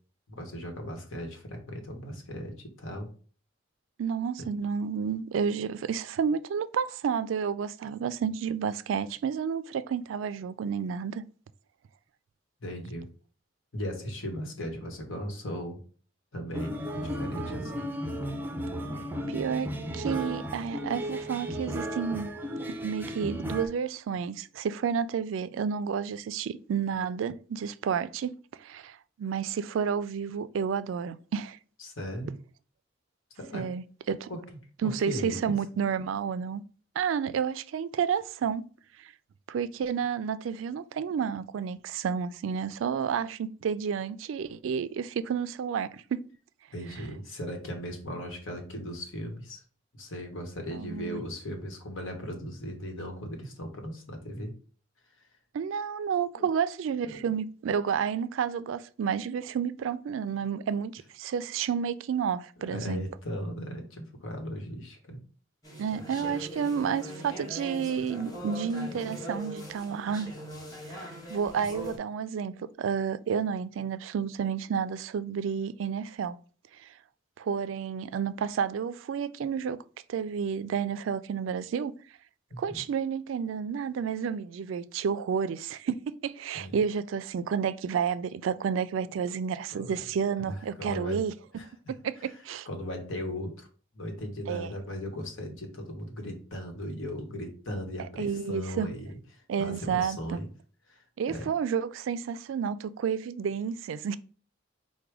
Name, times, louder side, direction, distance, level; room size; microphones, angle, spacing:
voice 1, 0.4-3.1 4.4-4.5 12.6-13.1 13.7-15.8 16.3-17.9 31.8-32.3 33.4-33.7 34.3-34.5 34.8-35.6 46.7-49.6 50.0-54.5 55.1-55.3 56.3-56.4 57.0-57.3 62.6-65.2 82.5-82.8 86.5-86.8 89.0-89.1 89.7-90.1 90.4-91.2 91.6-91.9 92.2-93.7 93.9-100.5 100.9-101.5, equal, 80° left, 1.2 m, -38 dB
voice 2, 4.0-11.2 19.3-19.7 19.9-31.6 33.5-34.3 34.8-36.6 37.0-38.7 39.5-46.2 50.7-51.2 55.5-63.0 65.8-70.3 70.9-76.4 76.8-76.9 77.4-79.8 80.1-81.9 82.6-91.3 91.9-92.7 94.5-94.7 98.2-98.9 99.5-100.4 101.2-104.2, right 7 dB, 75° right, 0.3 m, -31 dB
sound 1, 16.5-23.7, equal, 10° right, 0.4 m, -34 dB
sound 2, 65.6-72.0, equal, 20° left, 1.9 m, -41 dB
4.8 x 2.2 x 4.6 m
head